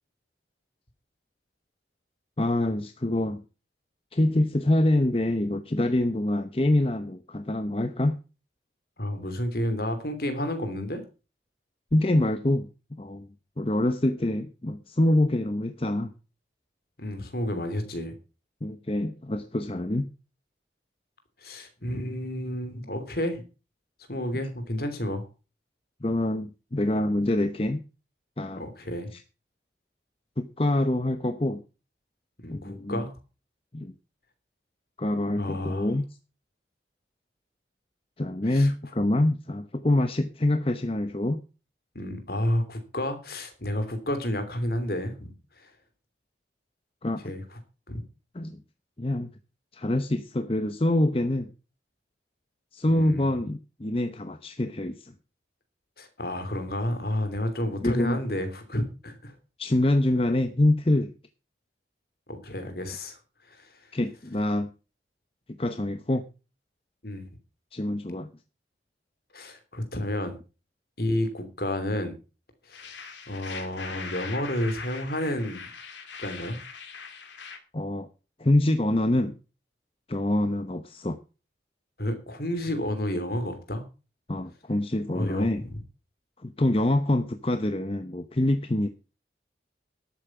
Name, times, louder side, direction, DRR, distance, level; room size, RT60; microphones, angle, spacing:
voice 1, 2.4-3.4 4.1-8.2 11.9-13.3 13.6-16.1 18.6-20.1 26.0-27.8 28.4-28.7 29.1-29.2 30.4-31.6 32.5-33.0 33.7-33.9 35.0-36.1 38.2-41.4 47.0-47.2 48.3-48.6 49.0-49.3 49.7-51.5 52.7-55.1 57.8-58.2 59.6-61.1 63.9-64.7 65.5-66.3 67.7-68.3 77.7-78.1 78.4-79.3 80.1-81.2 84.3-85.6 86.4-88.9, left 1 dB, 30° left, 10 dB, 0.8 m, -25 dB
voice 2, 9.0-11.0 17.0-18.2 21.4-23.4 24.1-25.3 28.6-29.1 32.4-33.1 35.4-35.9 38.5-38.7 41.9-45.7 47.2-47.6 47.9-48.0 52.9-53.4 56.0-59.3 62.3-63.2 63.5-63.7 67.0-67.3 69.3-70.4 71.0-72.2 72.6-72.9 73.3-75.6 76.2-76.6 82.0-83.8 85.1-85.5, left 1 dB, 55° left, 8 dB, 3.1 m, -31 dB
sound 1, 72.7-77.6, left 5 dB, 90° left, 2.6 m, -41 dB
12.5 x 8.8 x 6.0 m, 0.33 s
head